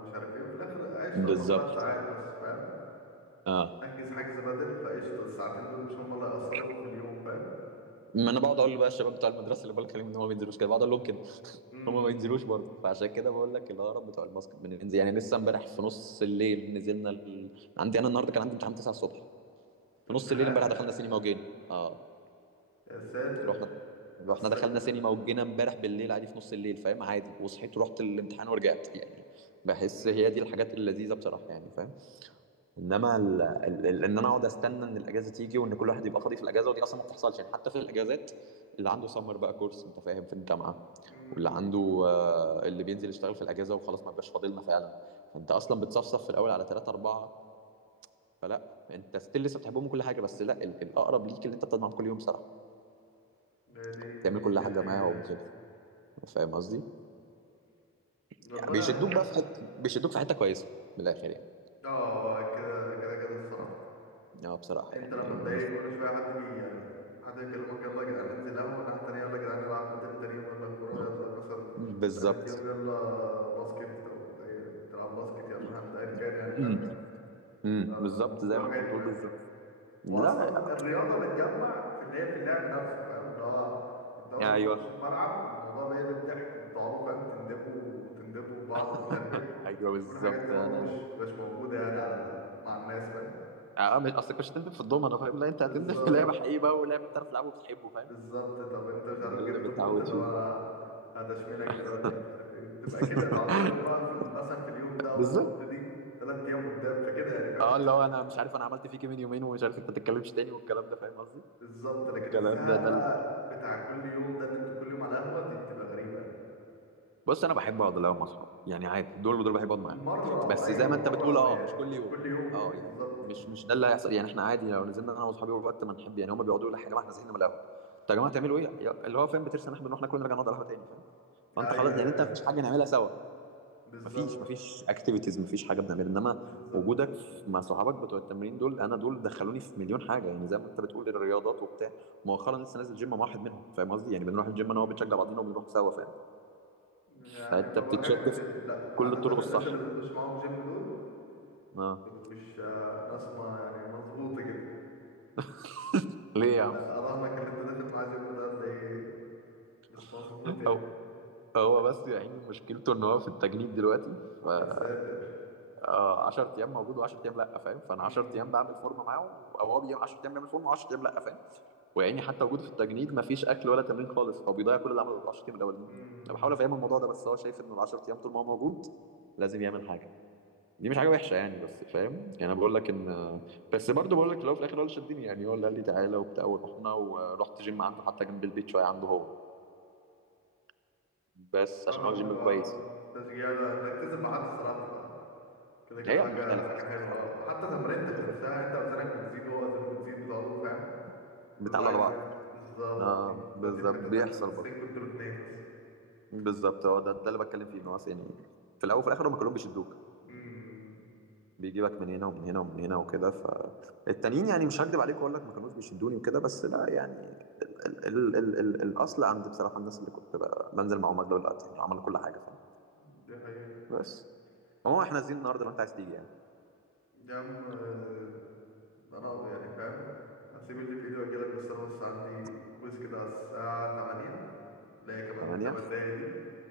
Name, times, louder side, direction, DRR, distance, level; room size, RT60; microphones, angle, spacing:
voice 1, 0.0-2.6 3.8-7.5 11.7-12.2 20.1-20.6 22.9-23.5 24.3-24.6 30.0-30.1 41.1-41.6 53.7-55.2 58.4-59.0 61.8-63.7 64.9-66.8 67.2-71.7 72.2-76.8 77.9-79.1 80.1-83.7 84.3-84.6 84.9-89.4 90.1-90.9 91.1-93.3 95.7-96.1 98.1-100.6 101.1-102.2 102.5-105.3 105.7-105.8 106.2-107.7 111.6-113.2 113.5-116.3 119.8-121.6 122.1-123.1 131.5-132.3 133.9-134.3 136.4-136.8 144.6-144.9 147.1-148.1 148.4-149.9 150.1-150.9 152.1-154.6 156.6-159.0 159.9-160.7 164.5-165.2 168.0-168.3 175.9-176.5 191.9-192.6 193.1-195.1 195.9-200.8 201.6-202.0 202.5-203.0 203.3-203.4 203.6-204.3 204.6-205.5 210.2-210.9 223.1-223.7 227.1-228.3 229.0-230.1 230.5-234.4 235.0-236.3, equal, 85° left, -3 dB, 3.4 m, -35 dB
voice 2, 1.1-1.6 3.5-3.7 6.5-6.6 8.1-11.6 11.9-17.5 17.8-19.1 20.1-21.4 21.7-22.0 23.5-23.6 24.2-28.8 29.6-31.9 32.8-37.4 37.7-38.2 38.8-39.7 40.1-40.7 41.3-44.9 45.3-47.3 48.4-48.6 48.9-52.4 54.2-55.4 56.2-56.8 58.6-59.5 59.8-60.6 61.0-61.4 64.3-65.1 65.3-65.6 70.9-71.1 71.8-72.3 75.6-75.7 76.5-76.8 77.6-79.2 80.0-80.6 84.4-84.8 89.1-91.0 93.8-98.1 99.2-100.2 101.7-102.1 103.0-103.7 105.2-105.5 107.6-111.4 112.3-113.0 117.3-118.3 118.7-120.0 120.5-122.1 122.5-122.9 123.5-127.6 128.1-131.0 131.6-133.1 134.2-134.3 134.7-136.4 136.7-137.1 137.5-141.9 142.2-146.1 147.3-148.4 149.0-149.7 151.7-152.0 155.4-156.0 156.3-156.7 160.0-160.1 160.4-160.8 161.5-164.9 165.8-171.4 172.0-178.8 179.4-180.0 180.8-183.4 183.7-189.3 191.4-192.6 196.1-196.6 198.3-198.4 201.6-202.1 203.0-204.5 206.3-208.3 208.8-209.9 211.6-213.7 214.1-222.6 223.9-224.2 224.8-226.3 235.4-235.8, right 5 dB, 70° right, 15 dB, 0.5 m, -30 dB
14.0 x 11.0 x 7.7 m, 2.8 s
head